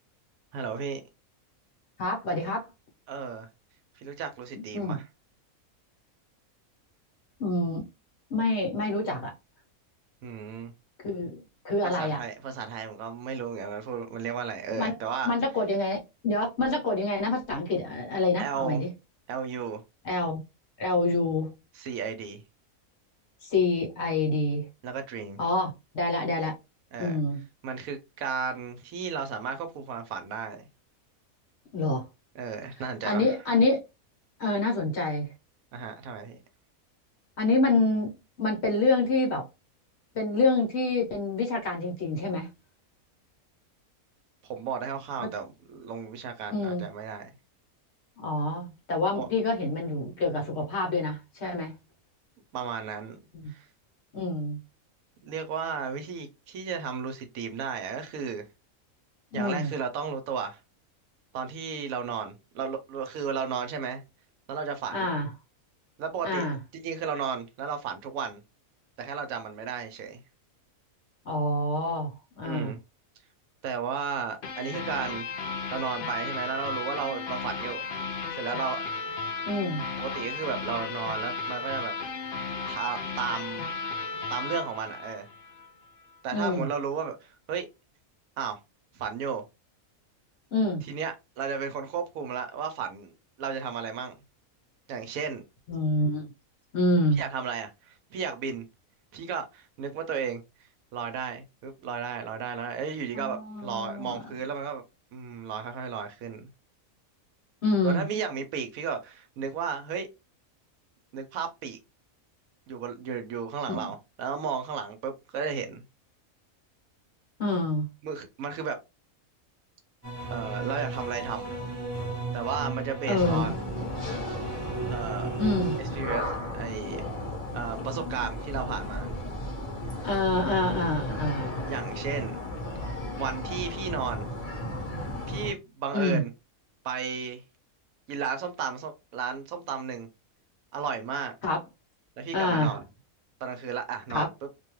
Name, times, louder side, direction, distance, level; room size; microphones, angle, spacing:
voice 1, 0.5-1.0 3.1-3.5 4.0-5.0 10.2-10.7 11.8-15.3 18.4-18.8 19.3-19.8 21.8-22.4 24.8-25.4 26.9-27.2 27.6-30.7 32.4-33.3 35.7-36.4 44.4-47.3 49.1-49.3 52.5-53.2 53.5-53.7 55.2-58.5 59.3-60.6 61.3-64.0 64.5-65.1 66.0-66.5 66.7-68.4 69.0-70.2 72.4-72.8 73.6-75.2 75.7-77.9 78.3-78.8 80.0-81.9 82.7-83.7 84.3-85.3 86.2-87.7 88.4-88.6 89.0-89.4 90.9-93.1 93.4-94.2 94.9-95.4 97.2-98.6 99.1-100.4 100.9-104.8 105.1-106.5 107.8-110.1 111.1-111.8 112.7-115.8 118.0-118.8 120.3-121.5 122.3-123.6 124.9-125.3 126.0-127.0 127.5-129.1 131.7-132.4 133.2-134.3 135.3-136.3 136.8-137.4 138.1-140.1 140.7-141.3 142.2-142.8 143.4-144.3, right 6 dB, 75° right, 1.0 m, -34 dB
voice 2, 2.0-2.7 4.5-5.0 7.4-7.9 8.3-9.3 11.0-12.2 14.7-14.9 15.2-16.0 16.2-18.9 20.0-20.4 20.8-21.5 23.4-24.7 25.4-26.5 27.0-27.4 31.7-32.1 33.0-33.8 34.4-35.3 37.4-38.1 38.4-39.4 40.1-42.5 45.2-45.3 46.5-46.9 48.2-51.7 53.4-53.5 54.1-54.6 59.3-59.7 64.9-65.3 66.2-66.6 71.2-72.7 79.5-79.8 86.3-86.7 90.5-90.8 95.7-96.3 96.7-97.2 103.1-104.2 107.6-108.0 113.7-113.9 117.4-117.9 123.1-123.5 125.4-125.7 130.0-131.6 135.9-136.2 141.4-141.6 142.3-142.8 144.1-144.3, left 2 dB, 55° left, 1.0 m, -27 dB
sound 1, 74.4-85.7, left 4 dB, 75° left, 0.5 m, -34 dB
sound 2, 120.0-125.8, right 3 dB, 15° right, 0.8 m, -35 dB
sound 3, 123.2-135.5, left 1 dB, 30° left, 0.8 m, -34 dB
2.6 x 2.2 x 3.0 m
omnidirectional pair, 1.5 m